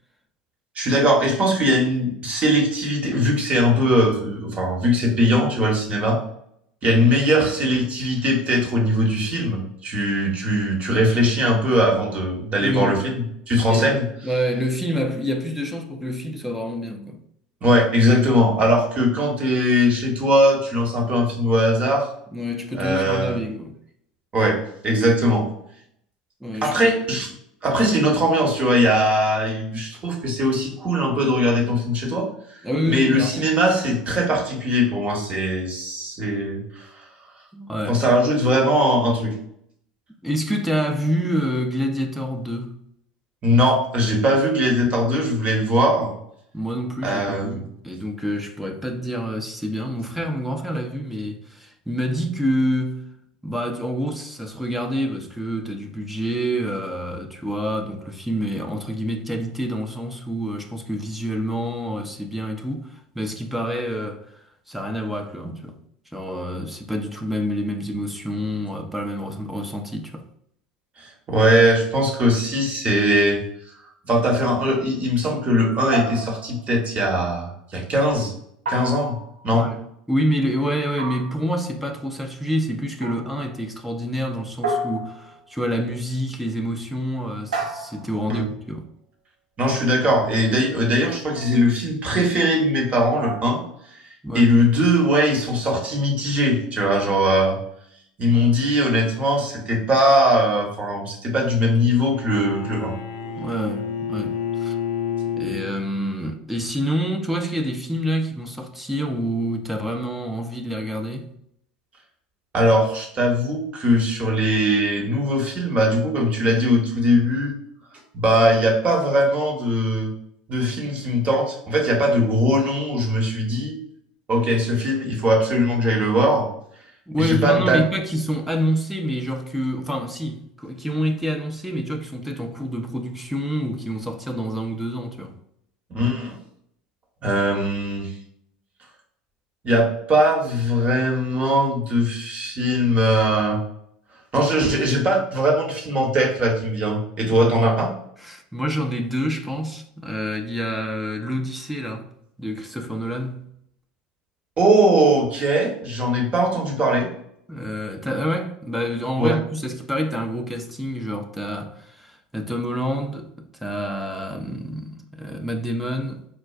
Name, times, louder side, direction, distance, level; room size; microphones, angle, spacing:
voice 1, 0.8-6.2 6.8-14.0 17.6-22.1 22.7-23.4 24.3-24.6 24.8-25.4 26.6-27.3 27.6-32.3 32.8-36.9 37.9-39.4 43.4-46.1 47.0-47.6 71.0-73.4 74.1-78.3 78.7-79.2 79.4-79.7 88.3-88.4 89.6-93.6 94.3-97.6 98.2-103.0 112.5-117.5 118.1-120.1 120.5-123.8 124.3-126.5 127.2-127.8 135.9-136.3 137.2-138.1 139.6-143.6 144.3-147.9 154.6-157.1 159.2-159.4, equal, 35° right, 1.0 m, -20 dB
voice 2, 12.6-13.0 13.7-17.2 22.3-23.7 26.4-27.2 32.6-33.5 37.5-38.0 40.2-42.8 46.5-53.1 53.4-65.8 66.1-70.3 79.5-88.8 94.2-94.5 103.4-104.8 105.4-111.3 127.1-135.4 147.4-147.6 148.2-152.1 152.4-153.5 157.5-163.3 163.6-166.2, equal, 5° right, 0.5 m, -27 dB
sound 1, 75.9-76.7 78.7-79.5 81.0-81.6 83.0-83.4 84.6-85.6 87.5-88.3 91.3-91.6 93.2-93.7, right 2 dB, 90° right, 0.5 m, -30 dB
Bowed string instrument, 102.0-106.1, left 7 dB, 65° left, 0.4 m, -29 dB
4.4 x 2.3 x 2.4 m
hypercardioid pair, 75°, 4 cm